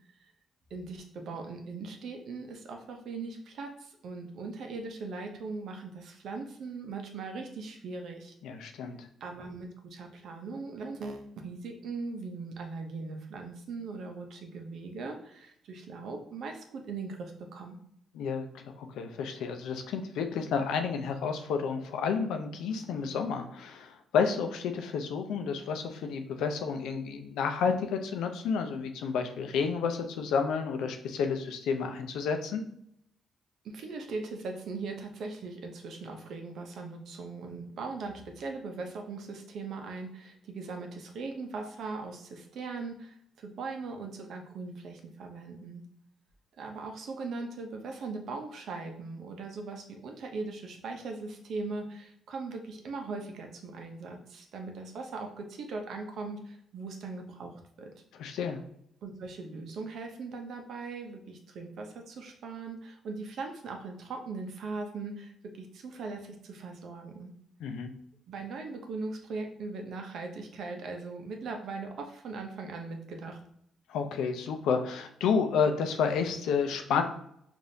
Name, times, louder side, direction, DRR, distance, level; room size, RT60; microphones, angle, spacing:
voice 1, 0.7-8.3 9.2-17.8 33.6-45.8 46.6-57.9 59.0-67.3 68.3-73.4, right 3 dB, 70° right, 4 dB, 0.7 m, -40 dB
voice 2, 8.4-9.1 18.1-32.6 58.2-58.6 67.6-67.9 73.9-77.0, left 6 dB, 85° left, 5 dB, 0.5 m, -30 dB
5.0 x 2.6 x 2.7 m, 0.72 s
cardioid pair, 90°, 0 cm